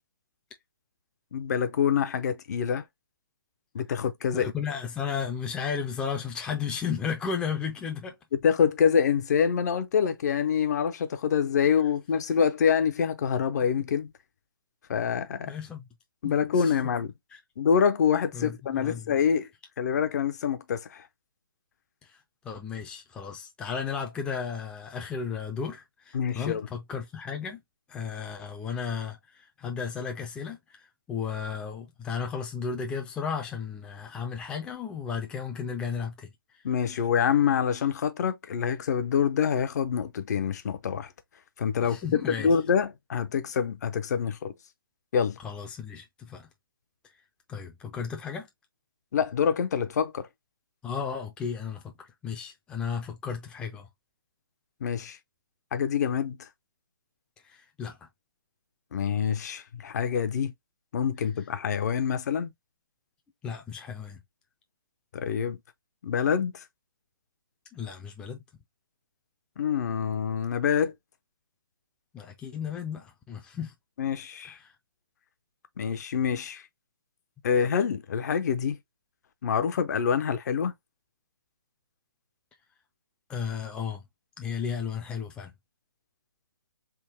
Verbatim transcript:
بلكونة حاجة تقيلة بتاخد كذا. بلكونه، اصل انا مش عارف بصراحه، ما شفتش حد بيشيل بلكونه قبل كده. بتاخد كذا انسان، ما انا قلت لك يعني ما اعرفش هتاخدها ازاي، وفي نفس الوقت يعني فيها كهرباء يمكن. ف ماشي طب. بلكونة يا معلم. دورك، وواحد صفر. انا لسه ايه، خلي بالك انا لسه مكتسح. طب ماشي خلاص، تعالى نلعب كده اخر دور. ماشي تمام، يلا. فكر في حاجه. آه وانا هبدا اسالك اسئله، و- وتعالى نخلص الدور ده كده بسرعه عشان اعمل حاجه، وبعد كده ممكن نرجع نلعب تاني. ماشي، ويا عم علشان خاطرك اللي هيكسب الدور ده هياخد نقطتين مش نقطة واحدة. فانت لو كسبت الدور ماشي ده هتكسب، هتكسبني خالص. يلا. خلاص ماشي اتفقنا. طيب فكرت في حاجه. لا، دورك انت اللي تفكر. اه اه اوكي، انا اللي افكر. ماشي انا فكرت في حاجه اه. ماشي. الحاجة دي جماد؟ لا. ماشي. الحاجة دي ممكن تبقى حيوان مثلا؟ لا مش حيوان. طيب. بلد؟ لا مش بلد. مم. نبات؟ ما اكيد نبات بقى. ماشي ماشي ماشي. أه هل الحاجة دي معروفة بألوانها الحلوة؟ اه اه، هي ليها الوان حلوه فعلا.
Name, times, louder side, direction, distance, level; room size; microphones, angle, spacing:
voice 1, 1.3-2.8 3.7-4.5 8.4-14.1 14.9-15.5 16.2-17.1 17.6-19.5 19.8-21.0 26.1-26.6 36.6-41.1 41.6-44.5 45.1-45.4 49.1-50.3 54.8-55.2 55.7-56.5 58.9-60.5 60.9-62.5 65.1-65.6 66.0-66.6 69.6-70.9 74.0-74.6 75.8-76.6 77.4-78.8 79.4-80.7, left 7 dB, 50° left, 0.7 m, -26 dB
voice 2, 4.3-8.2 15.5-15.9 16.2-16.8 17.3-17.4 18.3-19.1 22.1-22.2 22.4-27.6 27.9-36.3 41.8-42.6 45.4-46.5 47.5-48.5 50.8-53.9 57.4-58.0 63.4-64.2 67.7-68.4 72.1-73.7 74.4-74.7 83.3-84.0 84.4-85.5, left 6 dB, 10° left, 0.4 m, -34 dB
3.6 x 2.0 x 4.3 m
hypercardioid pair, 145°, 12 cm